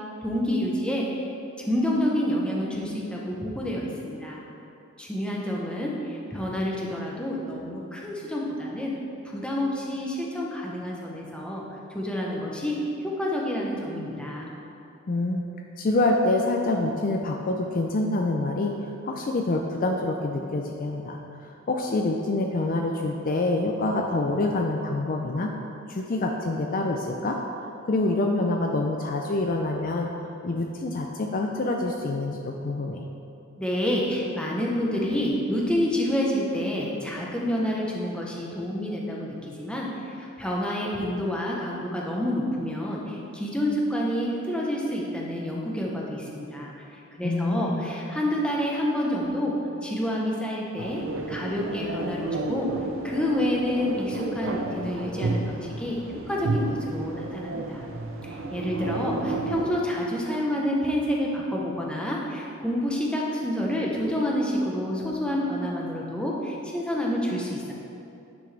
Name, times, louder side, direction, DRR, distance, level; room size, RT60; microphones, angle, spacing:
voice 1, 0.2-1.3 1.7-4.4 5.0-8.9 9.2-11.6 11.9-12.8 13.0-14.5 33.6-49.5 49.8-51.0 51.3-52.7 53.0-57.8 58.2-67.7, left 1 dB, 5° left, -3 dB, 0.9 m, -28 dB
voice 2, 15.1-15.4 15.8-18.7 19.0-25.5 25.9-27.4 27.9-30.1 30.4-33.1 47.2-47.9, left 2 dB, 40° left, 2 dB, 0.4 m, -26 dB
sound 1, 50.8-59.7, right 2 dB, 65° right, 0.6 m, -31 dB
9.8 x 6.2 x 3.3 m, 2.7 s
head